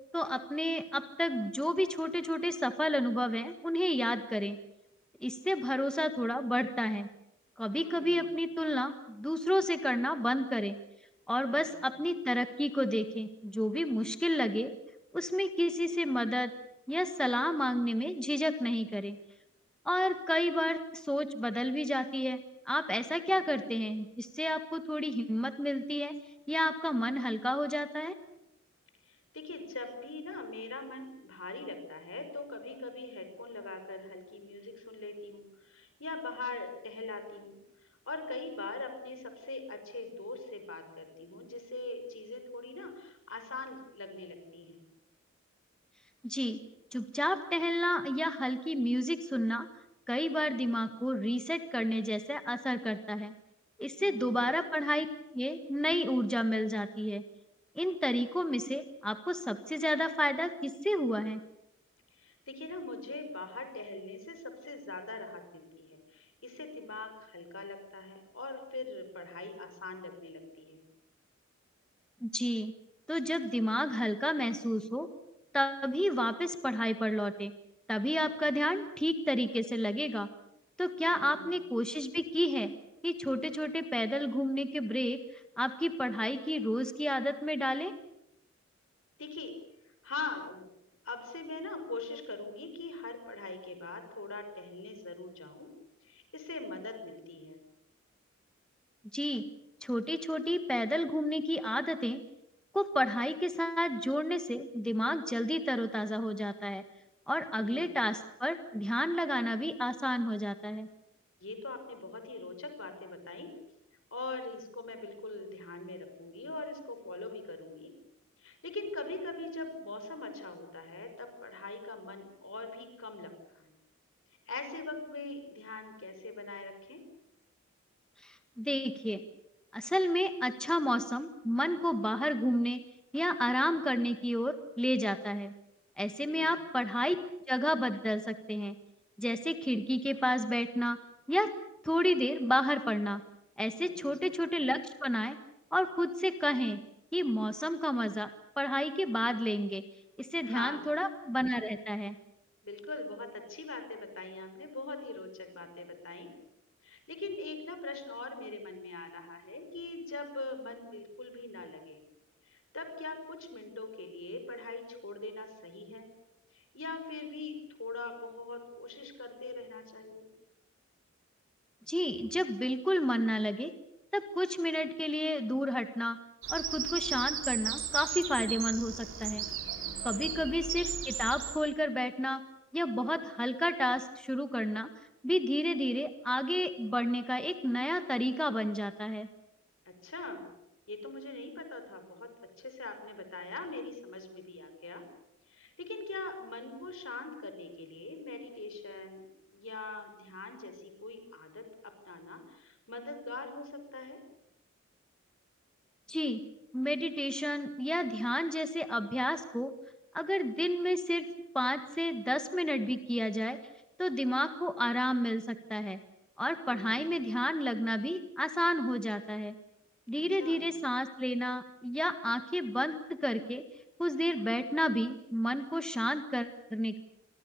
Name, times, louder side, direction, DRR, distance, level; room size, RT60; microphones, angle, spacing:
voice 1, 0.1-4.6 5.2-7.1 7.6-10.8 11.3-14.7 15.1-16.5 16.9-19.2 19.8-22.4 22.6-26.1 26.5-28.1 46.2-46.6 46.9-49.7 50.1-53.3 53.8-55.1 55.3-57.2 57.8-61.4 72.2-72.7 73.1-75.1 75.5-77.5 77.9-80.3 80.8-82.7 83.0-85.2 85.6-87.9 99.1-99.4 99.8-102.2 102.7-106.8 107.3-110.9 128.2-129.2 129.7-132.8 133.1-135.5 136.0-137.2 137.5-138.8 139.2-141.0 141.3-141.5 141.8-143.2 143.6-145.4 145.7-146.8 147.1-148.3 148.6-149.8 150.2-152.1 171.9-173.7 174.1-176.2 176.5-179.4 180.0-182.4 182.7-184.9 185.2-189.3 206.1-206.4 206.7-209.7 210.1-211.3 211.5-213.6 214.0-216.0 216.4-219.5 220.1-223.6 224.0-227.0, equal, 5° left, 8 dB, 1.7 m, -31 dB
voice 2, 7.8-8.3 11.5-11.9 23.3-23.7 29.1-37.6 38.1-44.8 54.0-54.6 62.1-70.8 81.1-81.5 89.2-89.6 90.0-90.7 91.1-95.7 96.0-97.6 107.6-107.9 111.4-113.6 114.1-117.9 118.4-123.3 123.6-123.7 124.5-127.0 136.2-136.6 143.8-144.2 150.4-150.8 152.6-156.3 156.8-162.0 162.5-166.1 166.5-170.3 180.1-180.5 189.9-190.4 190.9-192.3 192.6-195.0 195.5-199.2 199.5-204.2 216.7-217.2 220.2-220.7, left 3 dB, 85° left, 8 dB, 5.8 m, -42 dB
Bird vocalization bird call bird song, 176.4-181.6, right 9 dB, 75° right, 3.2 m, -35 dB
28.5 x 23.5 x 6.9 m, 0.82 s
head